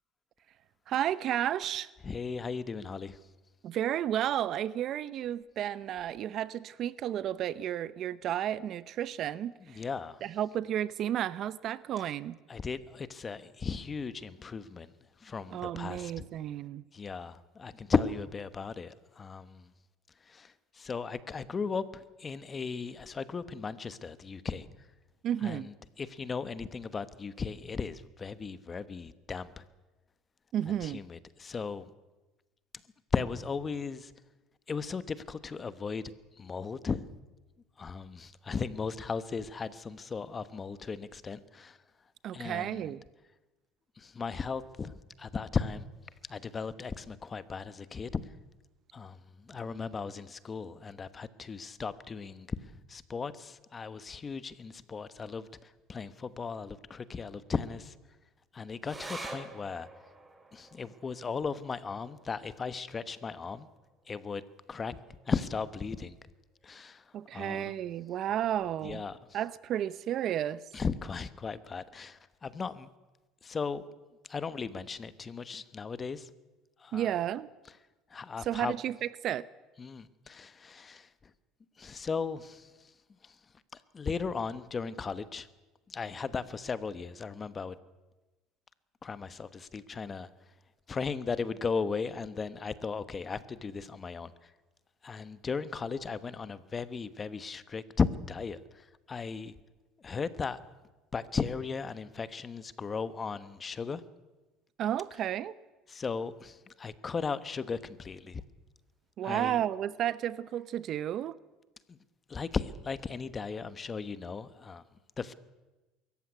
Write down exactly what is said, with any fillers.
Hi, Cash. Hey, how you doing, Holly? Very well. I hear you've been uh, you had to tweak a little bit your your diet and nutrition Yeah, to help with your eczema. How's that going? I did. It's a huge improvement from the Oh, past. amazing. Yeah, I can tell you a bit about it. Um, so I, I grew up in a, so I grew up in Manchester, the U K. And Mm-hmm. if you know anything about the U K, it is very, very damp and Mm-hmm. humid. So there was always, it was so difficult to avoid mold. Um, I think most houses had some sort of mold to an extent. And Okay. my health at that time, I developed eczema quite bad as a kid. Um, I remember I was in school and I've had to stop doing sports. I was huge in sports. I loved playing football, I loved cricket, I loved tennis. And it got to a point where it was all over my arm that if I stretched my arm, it would crack and start bleeding. Um, Okay. Wow. yeah, That's pretty serious. quite quite bad. I've not, so I don't really mention it too much nowadays. Yeah. I've So how did you fix it? So later on during college, I had that for several years. I remember I would cry myself to sleep trying to praying that it would go away, and then I thought, okay, I have to do this on my own. And during college, I went on a very, very strict diet. I heard that bacteria and infections grow on sugar, Okay. so I cut out sugar completely. I Wow. Was that difficult to do? like like any diet, I'm sure you know, um, the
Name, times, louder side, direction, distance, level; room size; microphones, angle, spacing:
voice 1, 0.9-1.9 3.6-9.8 10.2-12.4 15.5-16.8 25.2-25.7 30.5-31.0 42.2-43.0 67.1-69.1 69.3-70.6 76.9-77.5 78.4-79.5 104.8-105.6 109.2-111.4, right 11 dB, 50° right, 0.7 m, -32 dB
voice 2, 2.0-3.1 9.8-10.2 12.5-14.9 15.2-16.1 16.9-19.6 20.3-20.5 20.8-21.8 22.2-24.7 25.4-25.6 26.0-29.5 30.8-31.8 33.1-34.1 34.7-36.0 36.4-37.0 37.8-41.7 42.3-42.9 44.0-44.9 45.2-45.8 46.3-48.1 48.9-49.2 49.5-52.5 52.9-55.4 55.9-57.9 58.5-59.9 60.5-63.7 64.1-64.4 64.7-64.9 65.3-66.1 66.7-67.0 67.3-67.7 68.8-69.2 70.7-72.9 73.4-73.8 74.3-76.2 76.8-77.1 78.1-78.7 79.8-81.0 81.8-82.6 83.9-85.5 85.9-87.7 89.0-90.3 90.9-94.3 95.0-98.6 99.1-99.5 100.0-100.6 101.1-104.0 105.9-108.4 109.2-109.6 112.3-114.8 115.2-115.3, left 5 dB, 25° left, 1.1 m, -36 dB
sound 1, 58.8-65.6 65.9-66.0 66.3-67.0 67.6-67.7, right 2 dB, 15° right, 2.9 m, -49 dB
23.0 x 14.5 x 9.8 m
cardioid pair, 130°, 0 cm